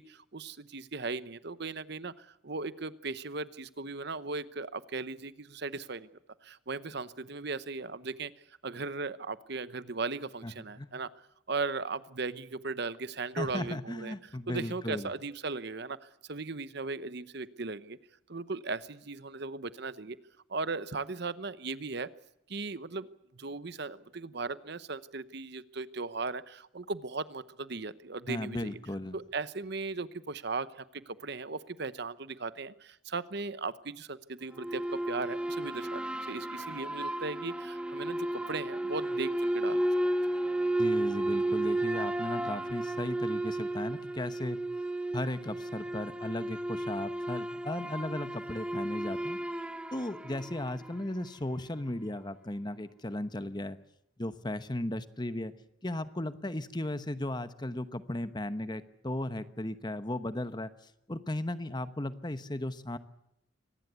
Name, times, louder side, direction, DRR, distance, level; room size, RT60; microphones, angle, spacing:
voice 1, 0.0-6.1 6.4-8.3 8.6-11.1 11.5-14.1 14.5-18.0 18.3-20.2 20.5-22.1 22.5-23.1 23.3-28.8 29.1-40.0, right 3 dB, 50° right, 15 dB, 0.9 m, -37 dB
voice 2, 13.4-15.1 28.3-29.2 40.8-44.6 45.1-49.4 49.9-53.8 54.2-55.5 55.8-60.7 61.1-63.0, left 1 dB, 20° left, 12 dB, 1.0 m, -36 dB
sound 1, 34.5-51.1, right 1 dB, 5° right, 0.9 m, -33 dB
24.5 x 19.0 x 8.2 m, 0.84 s
head